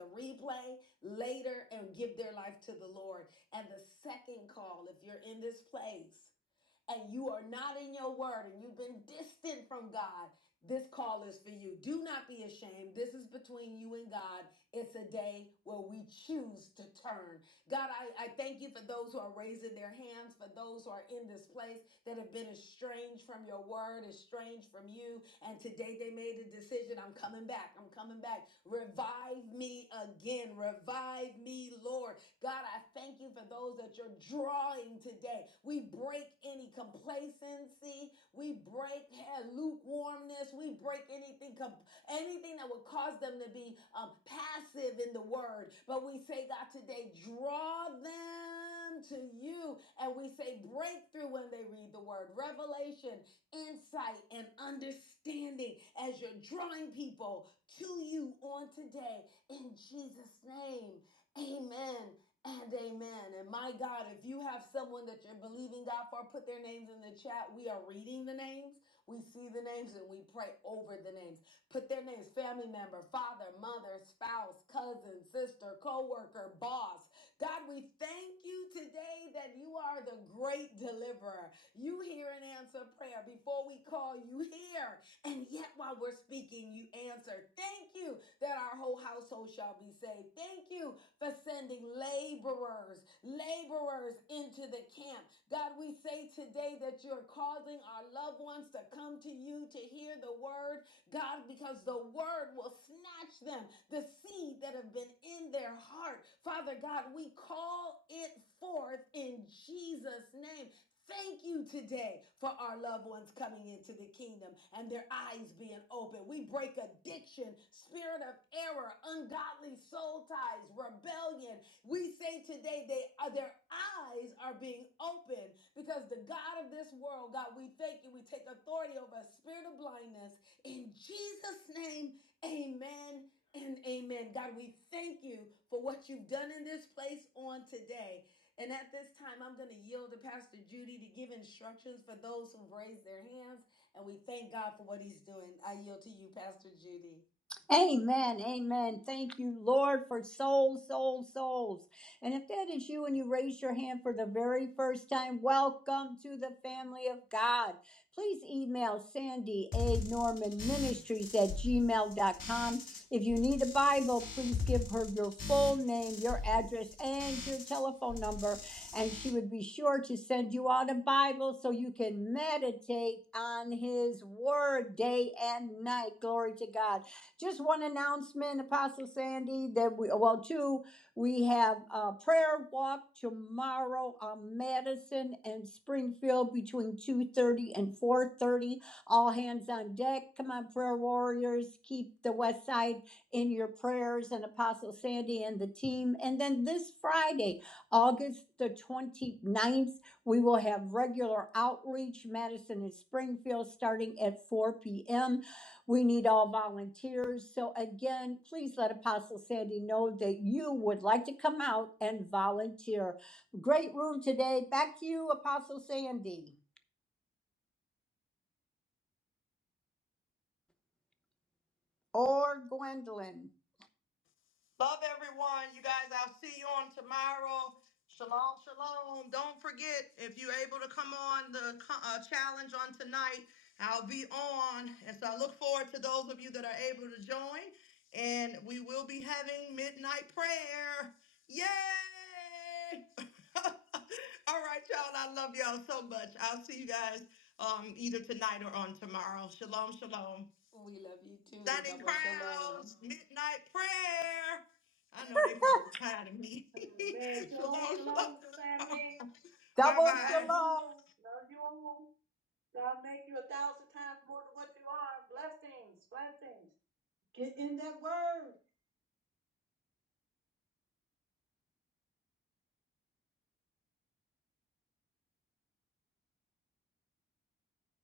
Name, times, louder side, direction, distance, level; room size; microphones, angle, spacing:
voice 1, 0.0-6.1 6.9-10.3 10.6-14.5 14.7-62.1 62.4-108.3 108.6-133.3 133.5-147.2 250.7-252.9, left 3 dB, 25° left, 2.0 m, -45 dB
voice 2, 147.5-157.8 158.2-198.3 198.6-216.5 222.1-223.5 255.2-255.8 259.8-260.8, left 1 dB, 5° left, 1.0 m, -33 dB
sound 1, 159.7-163.0 163.3-167.8 168.1-169.3, left 4 dB, 45° left, 4.5 m, -39 dB
voice 3, 224.8-227.8 228.1-241.1 241.5-250.5 251.7-254.6 255.1-258.5 258.8-259.3 259.8-260.5, left 10 dB, 90° left, 0.8 m, -38 dB
voice 4, 256.7-259.1 260.2-260.9 261.2-262.1 262.7-266.7 267.3-268.5, right 4 dB, 80° right, 3.5 m, -41 dB
9.4 x 4.3 x 6.7 m
cardioid pair, 125°, 20 cm